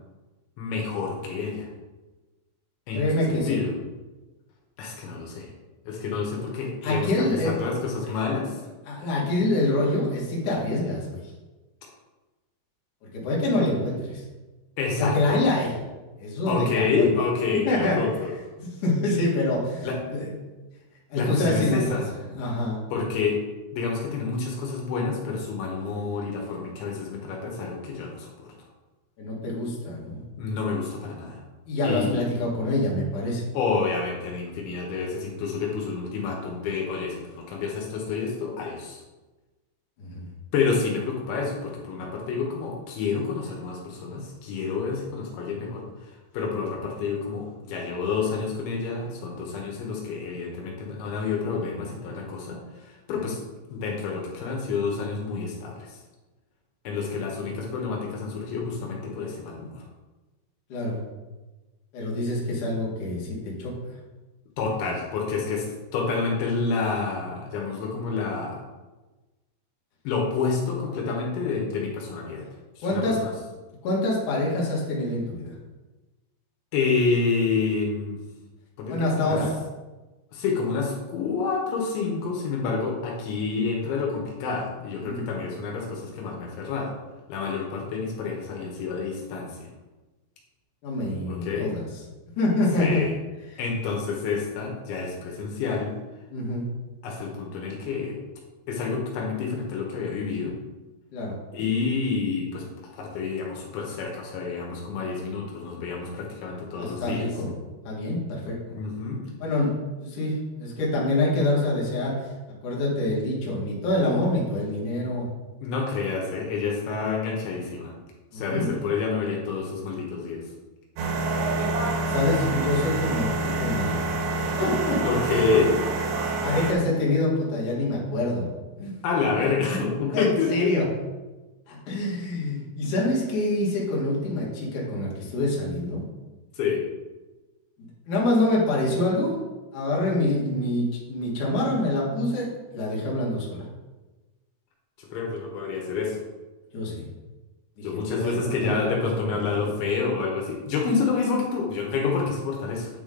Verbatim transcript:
mejor que ella. ¿En qué Créeme que sentido? sí. Es que no lo sé. Es que no lo sé porque queremos Aquí el, cambiar tantas el- cosas malas. aquí el, el rollo es si te arriesgas, güey. Porque puede que no la encuentres. Para que la Exacto. haya, eso es donde Ok, cambia. ok, buen punto. Sí, pero La, eh, la cuestión entonces es sí. esa. Ajá. Porque digamos que tiene muchas cosas buenas, pero su mal humor y la forma en que a veces me trata es algo que yo no soporto. Que no te gusta, ¿no? No me gusta para nada. Y ya lo has Y platicado con ella, me parece. obviamente en infinidad de veces incluso le puso un ultimátum de, oye, si tú no cambias esto, esto y esto, adiós. Ujú. Pero sí me preocupa eso, porque por una parte digo como, quiero conocer nuevas personas, quiero ver si conozco a alguien mejor, pero por otra parte digo como, ya llevo dos años con ella, son dos años en los que evidentemente no han habido problemas y toda la cosa, pero pues dentro de lo que claro han sido dos años muy estables, en los que las únicas problemáticas han surgido justamente por ese mal humor. Claro, pero dices que es algo que sí te choca. Total, porque es que es totalmente la, llamémoslo como la, lo opuesto completamente de, de mi personalidad. Yo soy una persona. ¿Cuántas, cuántas parejas has tenido en tu vida? Eh, Bueno, ponele hasta ahora. unas, sí, como unas cuatro o cinco, sin embargo, aquí entra lo complicado, y yo creo que también es una de las cosas que más me ha aferrado. La mayor parte de mis parejas habían sido a distancia, No ¿ok? me jodas. Sí. Entonces esta ya es presencial, Ujú. hasta el punto en el que es algo totalmente diferente a lo que había vivido. Claro. Y pues aparte vivíamos súper cerca, o sea, vivíamos como a diez minutos, nos veíamos prácticamente todos los Está días. rico. Está bien, perfecto. Ujú. Bueno, sí, es que también hay que darse a desear. Acuérdate del dicho, ni todo el amor, ni todo el dinero. No creas, eh, ella está enganchadísima. O sea, de ser Ujú. por ella me vería todos sus malditos días. ¿Sabes? Yo soy como tipo Mario. Ok, Parejas he tenido, puta, ya ni me acuerdo. a la verga. En serio. ¿Y sabes qué hice con la última chica con la que estuve saliendo? Sí, Nada más no me pareció algo. Agarré mi, mi, ch- mi chamarra, me la puse y la dejé hablando sola. yo por ejemplo no podría hacer eso. Yo sí. Yo Dije, muchas veces que ya de pronto me ha hablado feo o algo así. Yo pienso lo mismo que tú. Yo no tengo por qué soportar eso.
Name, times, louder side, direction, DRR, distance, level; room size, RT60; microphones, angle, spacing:
voice 1, 0.6-1.7 2.9-3.7 4.8-5.5 5.9-8.6 14.8-15.4 16.5-18.3 19.8-20.0 21.1-22.1 22.9-23.4 23.7-28.5 30.4-31.4 31.8-32.4 33.5-39.0 40.5-45.8 46.3-52.6 52.9-53.4 53.7-55.9 56.9-59.8 64.6-65.7 65.9-68.6 70.1-72.4 72.8-73.3 76.7-78.2 78.8-79.4 80.3-86.9 87.3-89.7 91.3-91.7 92.8-93.1 93.6-95.9 97.0-98.2 98.7-100.6 101.5-102.6 102.9-107.3 108.7-109.2 115.6-117.9 118.3-120.4 125.1-125.8 129.0-130.7 136.6-136.8 145.0-146.2 147.8-152.9, left 4 dB, 80° left, -1 dB, 3.5 m, -28 dB
voice 2, 2.9-3.6 6.8-7.5 8.0-8.2 8.9-11.3 13.0-14.2 15.0-15.8 16.2-17.1 17.5-18.0 18.6-20.3 21.1-22.0 22.4-22.8 29.2-30.2 31.7-33.4 40.0-40.3 60.7-61.0 61.9-63.7 64.8-64.9 72.8-73.2 73.8-75.5 78.9-79.5 85.0-85.3 90.8-91.8 92.4-93.0 96.3-96.7 101.1-101.3 106.8-107.5 107.8-108.8 109.4-109.7 110.0-112.3 112.6-115.2 118.3-118.7 122.1-124.0 124.3-125.2 126.4-128.5 128.8-128.9 129.7-130.8 131.7-136.0 138.1-139.3 139.7-143.7 146.7-147.0 147.8-148.8 149.4-149.5, left 1 dB, 50° left, -4 dB, 2.8 m, -26 dB
sound 1, 121.0-126.7, right 2 dB, 90° right, 3.7 m, -27 dB
9.4 x 5.0 x 3.8 m, 1.2 s
omnidirectional pair, 5.2 m